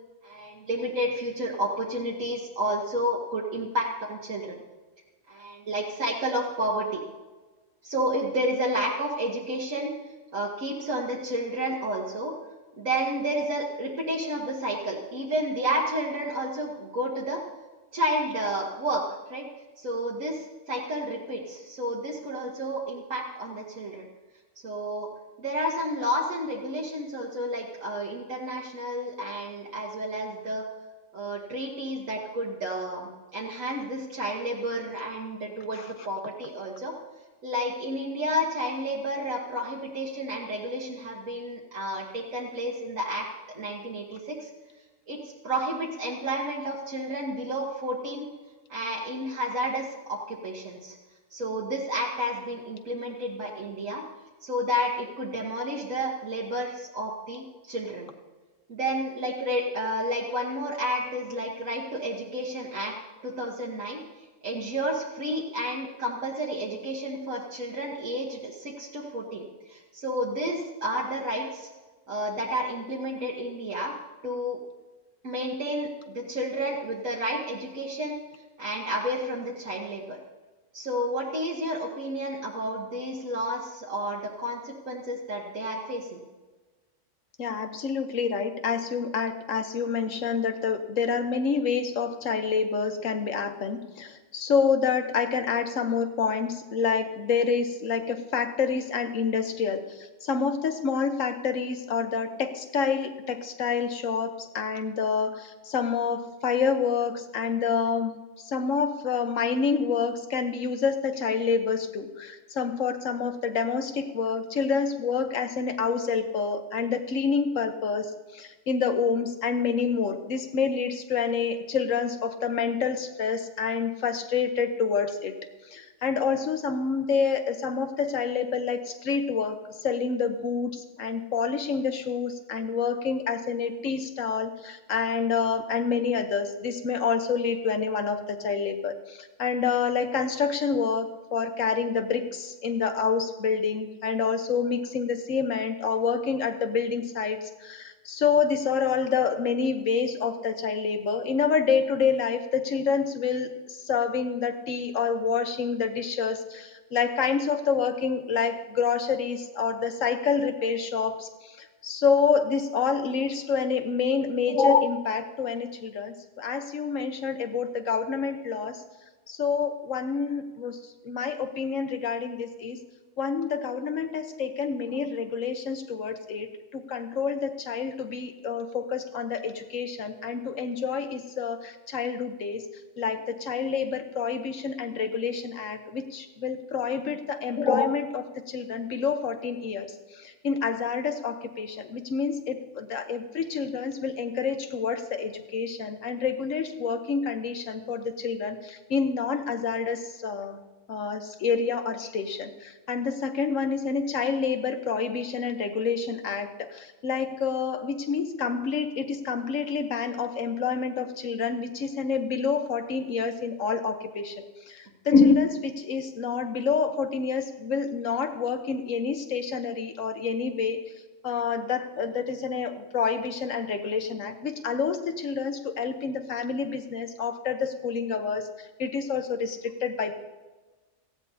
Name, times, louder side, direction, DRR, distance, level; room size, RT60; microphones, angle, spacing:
voice 1, 0.2-4.6 5.3-7.0 7.8-9.9 10.3-12.3 12.7-17.4 17.9-19.0 19.3-19.4 19.8-24.0 24.6-25.1 25.4-30.6 31.1-36.9 37.4-43.3 43.5-44.5 45.1-45.2 45.4-48.3 48.7-51.0 51.3-54.0 54.4-58.1 58.7-62.9 63.2-64.0 64.4-71.7 72.1-74.0 74.2-74.6 75.2-78.2 78.6-80.2 80.7-86.2, equal, 80° right, -3 dB, 1.8 m, -31 dB
voice 2, 87.4-108.2 108.4-125.4 125.7-168.8 169.3-172.8 173.2-182.6 183.0-200.6 200.9-220.8 221.2-230.1, left 6 dB, 75° left, 8 dB, 1.3 m, -28 dB
17.5 x 15.0 x 2.7 m, 1.2 s
omnidirectional pair, 1.4 m